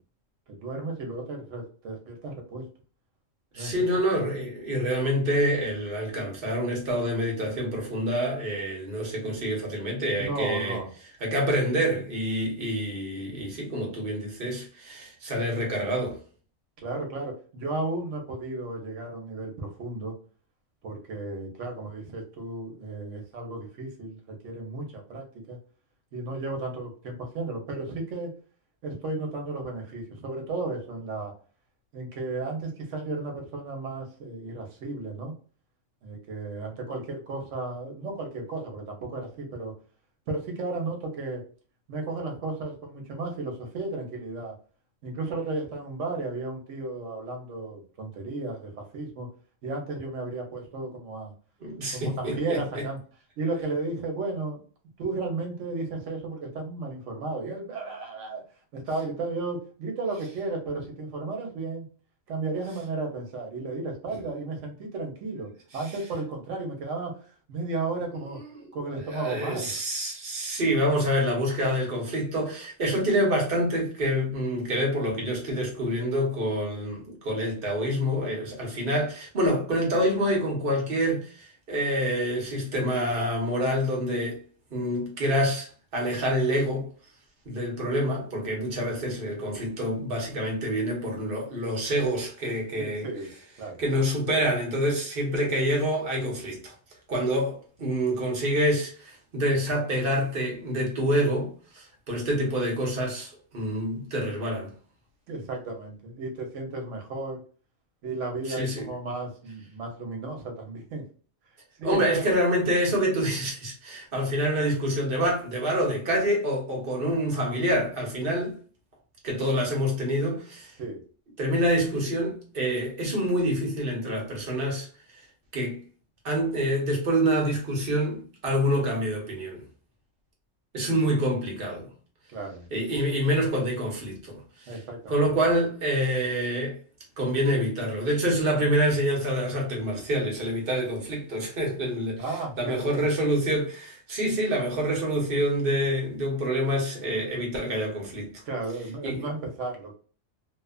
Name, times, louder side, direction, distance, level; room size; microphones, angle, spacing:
voice 1, 0.5-2.7 3.5-3.7 10.1-10.9 16.8-20.2 20.8-25.6 26.1-28.3 28.8-31.3 31.9-35.3 36.0-39.7 40.3-41.4 41.9-44.5 45.0-49.3 49.6-51.3 51.9-53.0 53.4-54.6 55.0-58.4 58.7-61.9 62.3-68.4 68.7-69.7 92.7-93.3 93.6-93.8 105.3-107.4 108.0-111.0 111.8-112.2 120.8-121.0 132.3-132.6 134.7-135.3 142.2-143.1 148.4-149.9, right 3 dB, 70° right, 1.1 m, -34 dB
voice 2, 3.5-10.8 11.2-16.2 51.6-52.8 64.1-64.2 69.1-84.4 84.7-86.9 87.5-93.1 93.8-96.7 97.1-104.7 108.6-108.9 111.8-118.5 119.2-120.7 121.4-124.9 125.5-125.8 126.2-129.6 130.7-131.9 132.7-134.4 134.7-134.8 135.1-136.8 137.2-142.2 142.6-148.4 149.0-149.3, equal, 45° right, 1.0 m, -27 dB
2.7 x 2.3 x 2.3 m
omnidirectional pair, 1.4 m